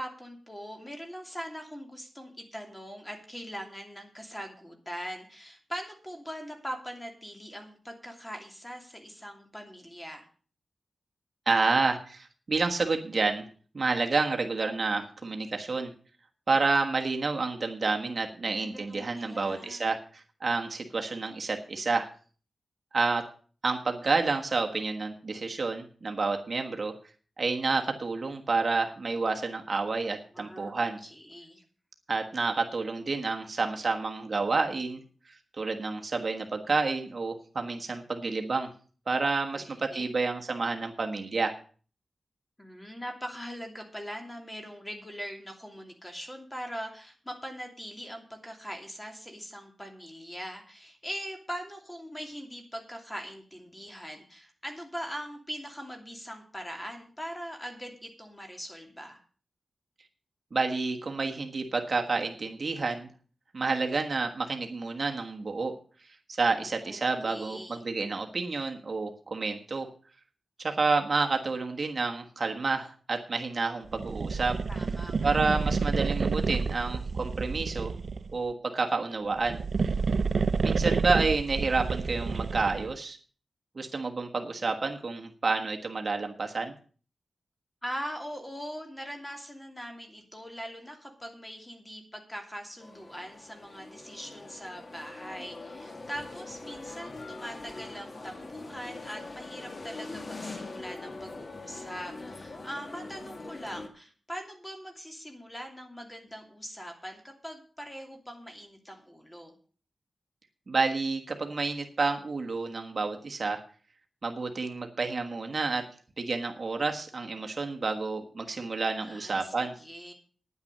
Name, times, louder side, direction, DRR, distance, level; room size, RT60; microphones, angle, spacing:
voice 1, 0.0-10.3 18.4-19.9 30.3-31.6 39.5-40.1 42.6-59.2 66.6-67.0 67.2-67.8 74.7-75.4 87.8-109.5 119.0-120.1, equal, 15° left, 3 dB, 2.8 m, -41 dB
voice 2, 11.5-13.5 13.7-15.9 16.5-22.1 22.9-23.2 23.6-26.9 27.4-31.0 32.1-35.0 35.3-38.7 39.1-41.5 60.5-63.1 63.5-65.7 66.3-69.9 70.6-74.6 75.2-77.9 78.3-79.6 80.6-83.2 83.7-86.7 110.7-113.6 114.2-115.9 116.2-119.7, right 4 dB, 50° right, 4 dB, 1.5 m, -29 dB
sound 1, 73.9-78.4 79.3-83.0, right 4 dB, 65° right, 0.6 m, -29 dB
Orchestra Tuning, 92.8-103.9, left 3 dB, 45° left, 1.8 m, -43 dB
10.0 x 9.5 x 6.6 m, 0.42 s
wide cardioid pair, 95°, 0 cm